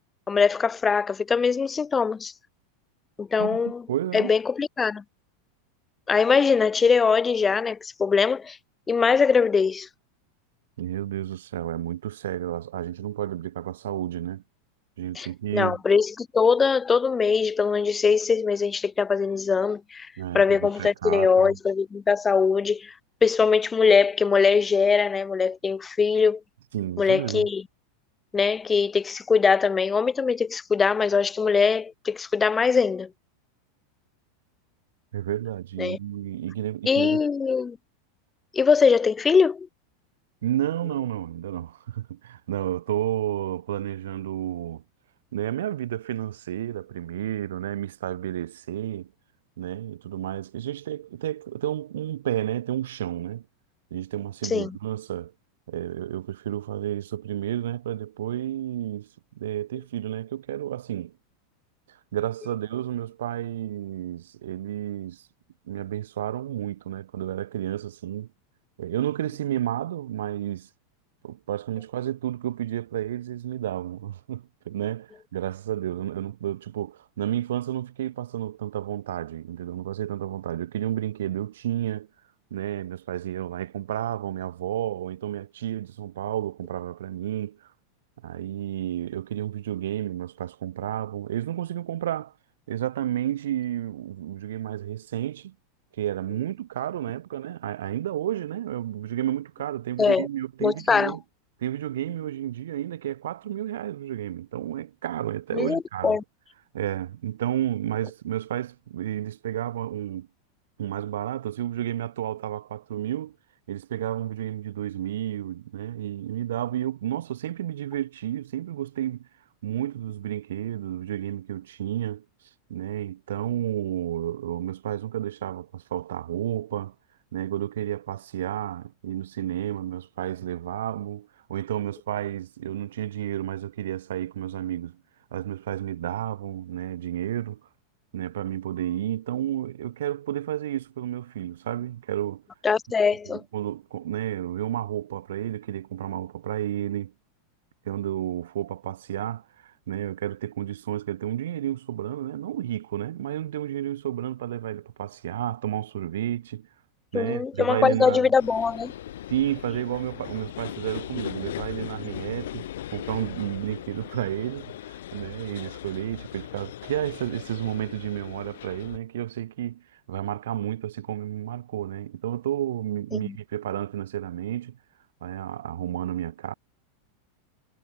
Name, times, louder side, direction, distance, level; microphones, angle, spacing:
voice 1, 0.3-2.3 3.2-3.8 4.1-5.0 6.1-8.6 8.9-9.9 15.2-15.3 15.5-22.9 23.2-26.4 27.0-27.6 28.3-33.1 35.8-36.0 36.9-37.8 38.5-39.7 54.5-54.7 100.0-100.3 100.6-101.1 105.5-106.2 142.6-143.4 157.1-158.9, left 5 dB, 20° left, 0.4 m, -22 dB
voice 2, 3.4-4.3 10.8-14.4 15.0-15.8 20.2-21.5 26.7-27.5 35.1-37.2 40.4-44.8 45.3-49.1 49.6-53.5 53.9-55.3 55.7-59.1 59.3-61.1 61.9-65.3 65.7-68.3 68.8-70.7 71.2-82.1 82.5-87.7 88.2-92.3 92.7-95.5 96.0-101.2 101.6-106.2 106.7-110.3 110.8-113.4 113.7-119.3 119.6-122.2 122.7-126.9 127.3-135.0 135.3-137.6 138.1-142.4 143.3-147.1 147.9-156.7 157.1-158.3 159.3-174.8 175.2-176.5, right 12 dB, 75° right, 2.0 m, -31 dB
northbound freight, 158.4-169.0, left 12 dB, 75° left, 0.8 m, -38 dB
hypercardioid pair, 100°, 0 cm